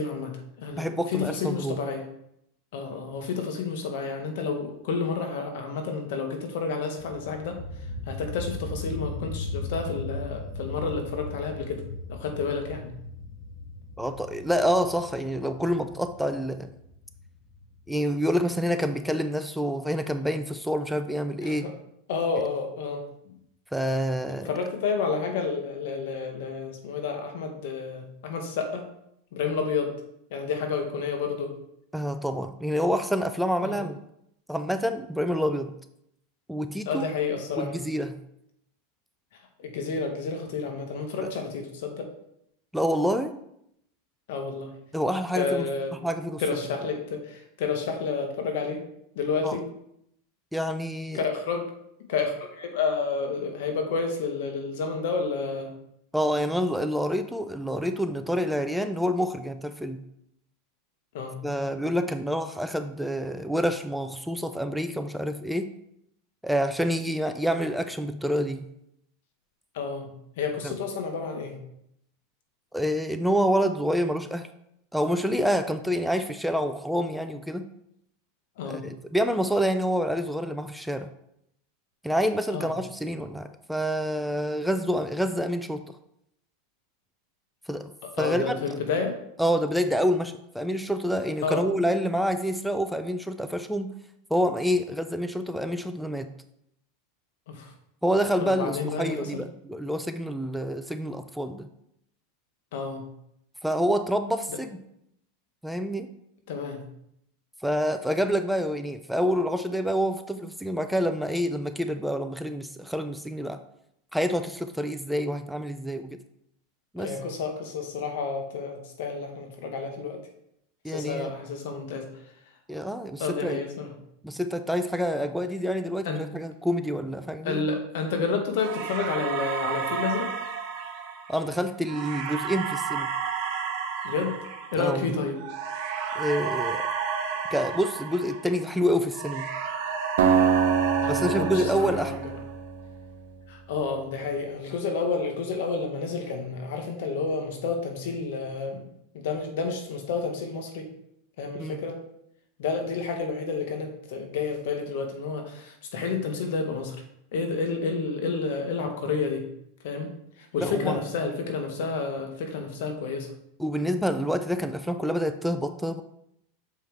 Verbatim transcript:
عامةً، يعني باحب في أخرج تفاصيل أصلًا مش هروب. طبيعية. آه، آه، هو في تفاصيل مش طبيعية، يعني أنت لو كل مرّة ع عامةً أنت لو جيت تتفرّج على آسف على الإزعاج ده، هتكتشف تفاصيل ما كنتش شُفتها في ال في المرّة اللي اتفرّجت عليها قبل كده، لو خدت بالك يعني. آه ط لأ آه صح، يعني لو كل ما بتقطّع ال يعني بيقول لك مثلًا هنا كان بيكلم نَفْسه، فهنا كان باين في الصور مش عارف بيعمل إيه. آه، آه، آه. ف اتفرّجت طيب على حاجة ل ل ل ل اسمه إيه ده، أحمد أحمد السقا، إبراهيم الأبيض، يعني دي حاجة أيقونية برضه. آه طبعًا، يعني هو أحسن أفلام آه. عملها عامةً إبراهيم الأبيض آه، دي وتيتو حقيقة الصراحة. والجزيرة. الجزيرة، الجزيرة خطيرة عامةً، أنا ما اتفرّجتش على تيتو تصدّق؟ لا والله، آه والله. هو أحلى ت حاجة فيه نُص أحلى حاجة فيه نُصّهم. ترشّح لي ت ترشّح لي أتفرّج عليه دلوقتي؟ آه، يعني كإخراج كإخراج هيبقى هيبقى كويس لل للزمن ده والّا؟ آه، يعني أنا اللي قريته اللي قريته إن طارق العريان هو المُخرج يعني بتاع الفيلم، آه. فبيقول لك إن راح أخد آه، وِرَش مخصوصة في أمريكا ومش عارف إيه، آآ عشان ييجي يع يعمل الأكشن بالطريقة دي. آه، هي قصته أصلًا عبارة عن إيه؟ آآ إن هو ولد صغير ما لوش أهل، أو مش ليه أهل، كان ط يعني عايش في الشارع وحرامي يعني وكده. آآ آه، بيعمل مصالح يعني هو والعيال الصغيرة اللي معاه في الشارع. يعني عيل مثلًا كان آه، عشر سنين والّا حاجة، فغزّه غزّ أمين شرطة. فد آه، ده في فغالبًا البداية؟ آه، ده بداية ده أول مشهد، فأمين الشرطة ده يعني كان هو آه، والعيال اللي معاه عايزين يسرقوا، فأمين الشرطة قفشهم، فهو قام إيه، غزّ أمين الشرطة، فأمين الشرطة ده مات. أوف! فهو دخل بقى وبعدين بقى الإصلاحية دي انتصر؟ بقى، اللي هو سجن ال سجن الأطفال ده. آه، فهو اتربى في ده السجن، فاهمني؟ تمام. ف فجاب لك بقى يعني في أول العشر دقايق بقى وهو طفل في السجن، بعد كده لمّا إيه، لمّا كبر بقى ولمّا خرج من الس خرج من السجن بقى، حياته هتسلك طريق إزاي وهيتعامل إزاي وكده. هي بس قصة قصة الصراحة ت تستاهل إن إحنا نتفرّج عليها دلوقتي، حاسسها يعني حاسسها ممتازة. آه، بس آه، دي أنت حقيقة الصراحة. بس أنت أنت عايز حاجة أجواء دي يعني دلوقتي، مش عايز أن حاجة كوميدي ولا حاجة كده؟ ال أنت جرّبت طيب تتفرّج على ال على الفيل الأزرق؟ أنا دخلت الجزئين في السينما. بجد؟ إيه آه رأيك فيه والله. طيب؟ آآ ك بُص الجزء التاني حلو أوي في السينما، بس أنا شايف الجزء الأول أحلى. آه، دي حقيقة. الجزء الأول الجزء الأول لمّا نزل كان عارف أنت اللي هو مستوى التمثيل آه، ده مش ده مش مستوى تمثيل مصري، فاهم إمم. الفكرة؟ ده دي الحاجة الوحيدة اللي كانت جاية في بالي دلوقتي إن هو مستحيل التمثيل ده يبقى مصري. إيه ده، إيه ال إيه ال إيه ال إيه العبقرية دي، فاهم؟ لأ والفكرة هُم نفسها الفكرة نفسها الفكرة نفسها كويسة. وبالنسبة للوقت ده كان الأفلام كلها بدأت تهبط، تهبط.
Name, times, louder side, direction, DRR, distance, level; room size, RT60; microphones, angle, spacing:
voice 1, 0.0-2.0 2.7-7.6 8.1-11.8 12.1-12.9 21.4-21.7 22.1-23.3 24.3-28.9 29.3-29.9 30.3-31.5 33.6-33.9 36.8-37.7 39.6-42.1 44.3-44.7 45.3-45.9 46.4-48.8 49.1-49.6 51.1-51.7 52.1-55.7 61.1-61.4 69.7-70.1 70.4-71.6 78.6-78.8 82.5-82.7 88.0-89.1 91.4-91.7 97.5-97.7 98.4-99.4 102.7-103.0 104.5-104.6 106.5-106.8 117.0-120.2 120.9-122.1 123.2-123.9 126.0-126.2 127.4-130.3 134.0-134.3 134.7-135.4 141.0-142.2 143.5-148.8 149.1-150.9 151.4-152.0 152.6-157.0 157.3-159.4 159.8-160.1 160.4-163.3, left 5 dB, 70° left, 4 dB, 1.3 m, -30 dB
voice 2, 0.7-1.8 14.0-16.7 17.9-21.7 23.7-24.5 31.9-34.0 34.5-35.7 36.5-37.1 37.6-38.2 41.2-41.3 42.7-43.4 44.9-46.4 49.4-49.6 50.5-51.3 56.1-60.0 61.4-65.7 66.4-68.6 70.6-70.8 72.7-74.5 74.9-77.7 78.7-81.1 82.0-85.9 87.7-87.9 88.2-88.5 89.4-93.9 94.3-96.3 98.0-101.7 103.6-104.8 105.6-106.1 107.6-113.6 114.1-116.2 116.9-117.1 120.8-121.3 122.7-123.7 124.2-127.6 131.3-133.1 134.8-135.2 136.2-136.8 137.5-139.5 141.1-142.1 151.6-151.8 160.6-161.0 163.6-166.0, equal, ahead, 8 dB, 0.4 m, -27 dB
sound 1, 7.0-18.6, left 3 dB, 20° left, 1.2 m, -38 dB
sound 2, 128.6-138.8 139.1-142.5, right 6 dB, 55° right, 1.1 m, -32 dB
Acoustic guitar, 140.2-143.3, right 7 dB, 80° right, 0.7 m, -25 dB
7.2 x 4.7 x 3.6 m, 0.76 s
supercardioid pair, 120°, 0 cm